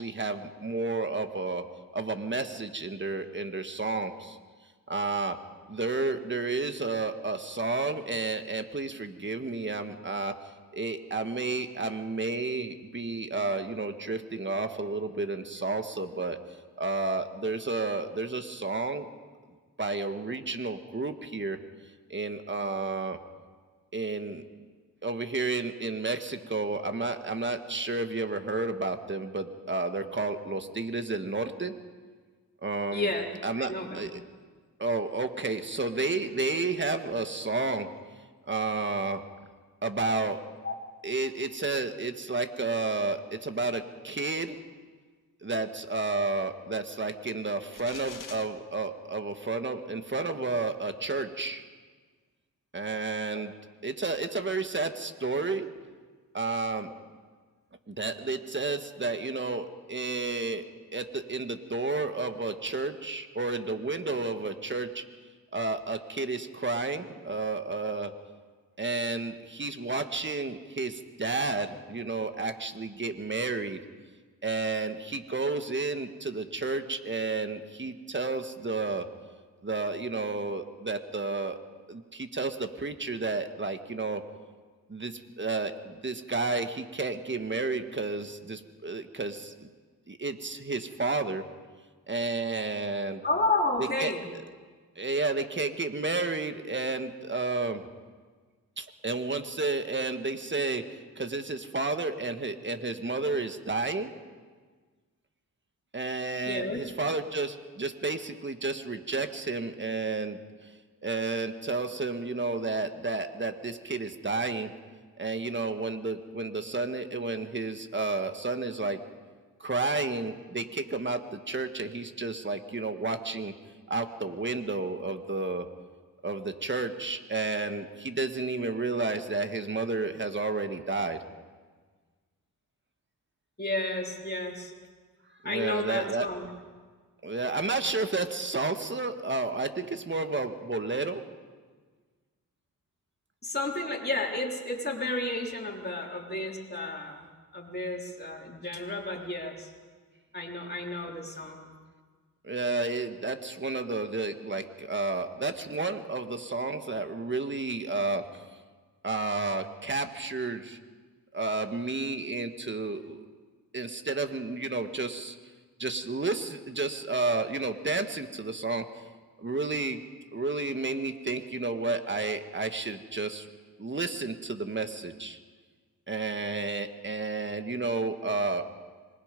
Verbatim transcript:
have more of a of a message in their in their songs. Uh, there there is a, a song, and, and please forgive me. I'm uh, it, I may I may be uh, you know drifting off a little bit in salsa, but uh, there's a there's a song by a regional group here in uh, in over here in, in Mexico. I'm not I'm not sure if you ever heard about them, but uh, they're called Los Tigres del Norte. Um, yeah, I'm not. Oh, okay. So they they have a song uh, about it. It's a it's like a it's about a kid that's uh, that's like in the front of of, of, of a front of in front of a, a church. And it's a it's a very sad story. Um, that it says that you know in, at the in the door of a church or in the window of a church, uh, a kid is crying, uh, uh, and he's watching his dad, you know, actually get married. And he goes into the church and he tells the the you know that the he tells the preacher that, like, you know, this uh, this guy, he can't get married because this because it's his father, and oh, okay. they can't, yeah, they can't get married, and um, and once they and they say because it's his father and his, and his mother is dying, and yeah. his father just just basically just rejects him and. and tells him, you know, that that that this kid is dying, and you know when the when the son when his uh, son is like crying, they kick him out the church, and he's just like you know watching out the window of the of the church, and he doesn't even realize that his mother has already died. Yes, yes, I yeah, know that, that song. Yeah, I'm not sure if that's salsa. Uh, I think it's more of a bolero. Something like yeah, it's it's a variation of the of this uh, of this uh, genre, but yes, I know I know the song. Yeah, it, that's one of the, the like uh, that's one of the songs that really uh, uh, captured uh, me into instead of you know just. Just listen, just uh, you know, dancing to the song, really, really made me think. You know what? I I should just listen to the message, and and you know, uh,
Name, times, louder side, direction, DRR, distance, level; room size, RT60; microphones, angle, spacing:
voice 1, 0.0-1.6 1.9-4.4 4.9-5.4 5.7-16.4 16.8-19.1 19.8-21.6 22.1-23.2 23.9-24.4 25.0-31.7 32.6-33.1 33.4-34.2 34.8-37.9 38.5-39.2 39.8-40.4 41.0-44.6 45.4-51.6 52.7-53.5 53.8-55.7 56.3-56.9 57.9-60.6 60.9-65.0 65.5-68.1 68.8-73.8 74.4-79.0 79.6-81.6 81.9-84.2 84.9-89.7 90.1-91.5 92.1-93.2 93.8-94.4 94.9-97.9 98.8-104.1 105.9-110.7 111.0-114.7 115.2-119.0 119.6-123.5 123.9-125.6 126.2-131.2 135.4-136.3 137.2-141.2 152.4-158.4 159.0-160.8 161.3-163.2 163.7-165.4 165.8-169.0 169.4-170.0 170.3-173.5 173.8-175.4 176.1-178.6, right 3 dB, 30° right, 8 dB, 1.6 m, -31 dB
voice 2, 32.9-33.3 33.6-34.1 40.6-40.7 53.4-53.5 93.2-94.3 106.5-106.8 133.6-134.7 135.4-136.5 143.4-147.3 147.5-149.7 150.3-151.7, left 2 dB, 25° left, 0 dB, 3.6 m, -32 dB
sound 1, 47.7-48.4, left 5 dB, 60° left, 1.9 m, -43 dB
26.0 x 20.5 x 5.3 m, 1.5 s
cardioid pair, 60°, 36 cm